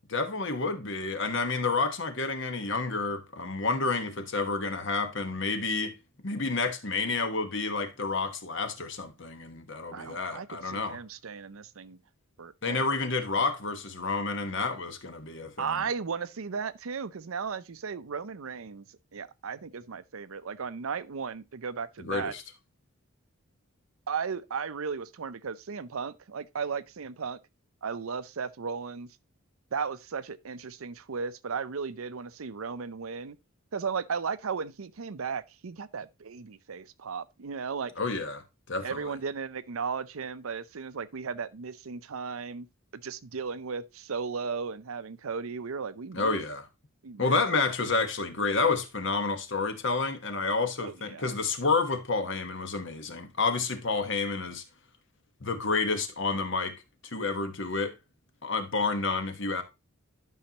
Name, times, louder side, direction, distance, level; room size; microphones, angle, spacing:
voice 1, 0.1-6.0 6.2-11.0 12.6-15.9 22.0-22.4 38.0-39.1 46.1-46.6 47.2-54.6 55.4-56.8 57.0-57.9 58.4-59.6, left 4 dB, 60° left, 1.3 m, -29 dB
voice 2, 9.9-12.0 12.4-13.0 15.6-18.8 19.1-22.3 24.1-27.4 27.8-29.1 29.7-33.4 33.7-37.9 38.8-42.7 42.9-46.4 47.0-47.4 50.8-51.3, right 5 dB, 85° right, 0.6 m, -35 dB
11.5 x 5.6 x 2.9 m
head